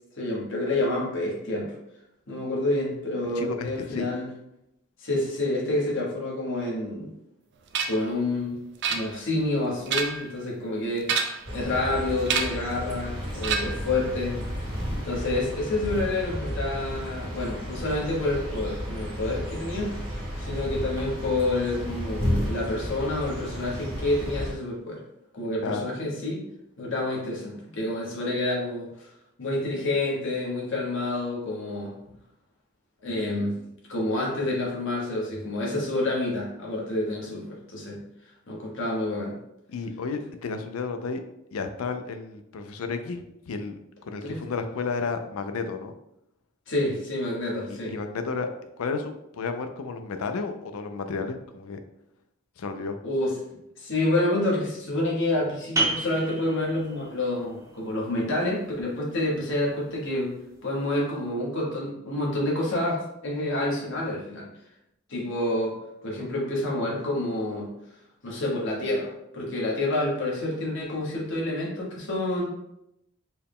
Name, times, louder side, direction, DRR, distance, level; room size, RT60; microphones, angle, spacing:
voice 1, 0.2-1.7 2.3-4.3 5.0-7.1 7.9-8.6 8.9-14.4 15.0-25.0 25.3-26.4 26.8-29.1 29.4-31.9 33.0-33.6 33.9-38.0 38.5-39.3 44.2-44.4 46.7-47.9 53.0-53.3 53.8-60.3 60.6-64.5 65.1-65.7 66.0-67.7 68.2-72.5, left 2 dB, 60° left, -4 dB, 1.2 m, -28 dB
voice 2, 3.4-4.1 25.6-25.9 39.7-41.2 41.5-43.7 44.0-45.9 47.6-48.5 48.8-51.8 52.6-53.0, left 4 dB, 85° left, 7 dB, 0.4 m, -32 dB
sound 1, 7.7-8.1 8.8-9.4 9.8-10.3 11.0-11.5 12.3-12.7 13.4-13.9, right 5 dB, 55° right, 0.4 m, -28 dB
sound 2, 11.4-24.5, equal, 75° right, 1.4 m, -33 dB
sound 3, 55.8-61.1, right 2 dB, 15° right, 0.7 m, -34 dB
4.4 x 2.2 x 3.5 m, 0.82 s
head